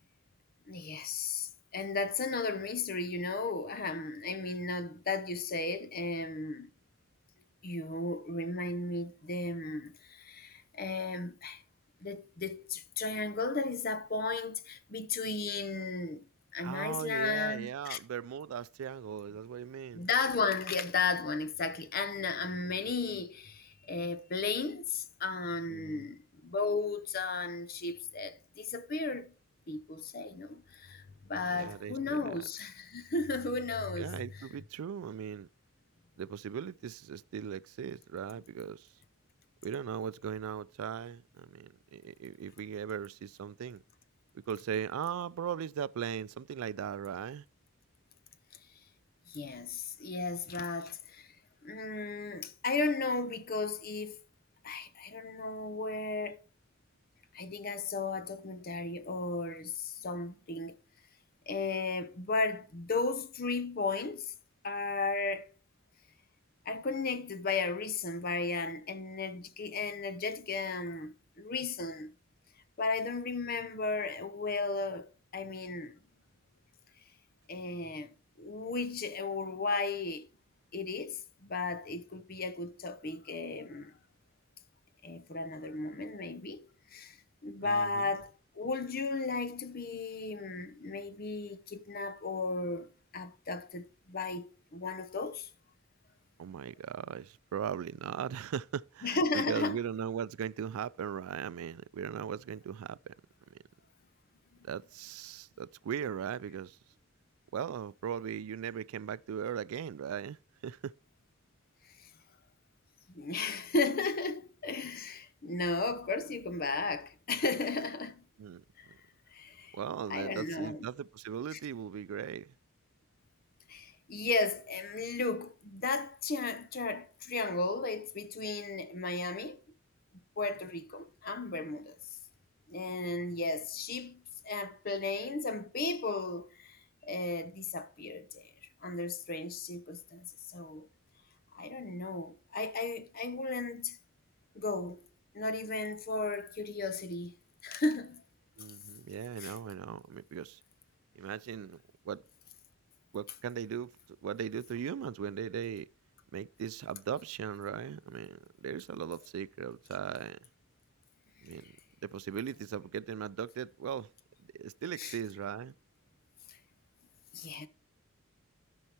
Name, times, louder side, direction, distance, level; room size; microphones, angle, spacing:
voice 1, 0.7-6.7 7.6-11.6 12.0-16.2 16.5-18.0 19.9-29.3 29.7-34.4 49.3-51.3 51.6-54.2 54.6-56.4 57.3-60.7 61.5-64.3 64.6-65.5 66.7-72.1 72.8-76.0 77.5-78.1 78.4-80.3 80.7-84.0 85.0-87.2 87.4-88.3 88.6-92.9 93.1-95.5 99.0-99.8 113.1-118.2 118.8-118.9 119.3-119.8 120.1-120.9 121.5-121.6 123.7-129.6 130.4-132.0 132.7-136.8 137.0-138.5 138.8-140.9 141.5-144.0 144.5-145.0 145.3-147.4 147.6-148.2 149.4-149.5 165.0-165.2 166.5-166.6 167.3-167.7, left 3 dB, 45° left, 0.7 m, -35 dB
voice 2, 16.6-20.1 25.7-26.1 31.5-32.4 34.0-35.5 36.2-38.9 39.6-43.8 44.5-47.4 87.6-88.1 96.4-103.1 104.6-106.8 107.5-110.4 110.6-110.9 118.4-118.6 119.7-122.5 148.6-150.6 151.2-152.2 153.1-153.9 154.2-155.9 156.3-160.4 161.4-161.7 162.0-164.1 164.6-165.7, right 8 dB, 90° right, 0.3 m, -38 dB
16.5 x 5.5 x 2.9 m
head